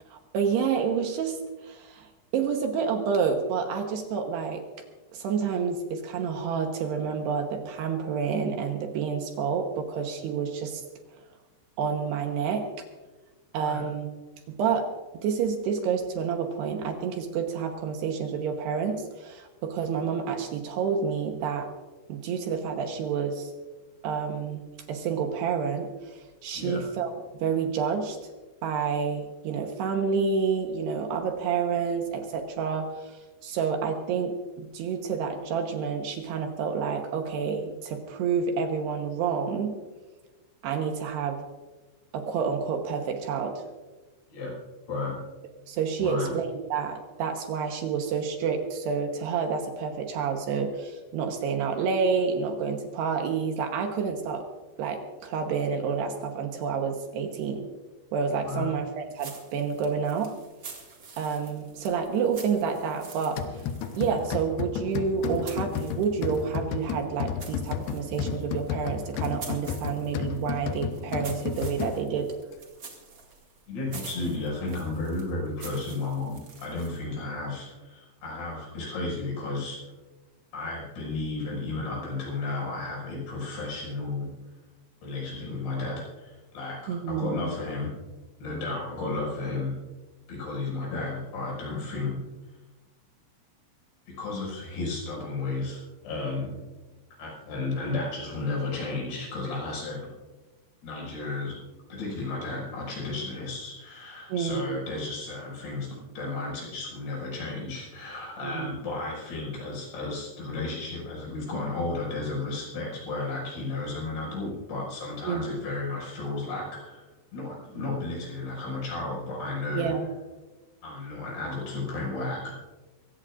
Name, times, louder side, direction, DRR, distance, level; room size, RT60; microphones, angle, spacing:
voice 1, 0.1-4.6 5.1-10.8 11.8-12.7 13.5-14.1 14.6-21.7 22.1-23.5 24.0-24.6 24.9-27.1 27.4-28.3 28.6-39.8 40.6-41.4 42.1-43.6 45.7-54.5 54.8-57.7 58.1-60.3 61.2-63.4 64.0-72.3 86.9-87.5 104.3-104.6 108.4-108.7 115.2-115.5 119.7-120.1, right 6 dB, 70° right, 4 dB, 2.9 m, -29 dB
voice 2, 46.0-46.3 58.4-58.6 73.7-79.8 80.5-84.3 85.0-88.0 88.4-89.8 90.3-92.2 94.1-96.6 97.2-100.0 100.8-101.6 101.9-119.9 120.8-122.5, left 3 dB, 60° left, -4 dB, 8.0 m, -33 dB
sound 1, 59.1-66.5 66.9-77.1, right 4 dB, 40° right, 1.8 m, -48 dB
sound 2, 63.4-72.3, left 8 dB, 80° left, 2.5 m, -33 dB
23.5 x 17.5 x 2.5 m, 1.2 s
omnidirectional pair, 5.4 m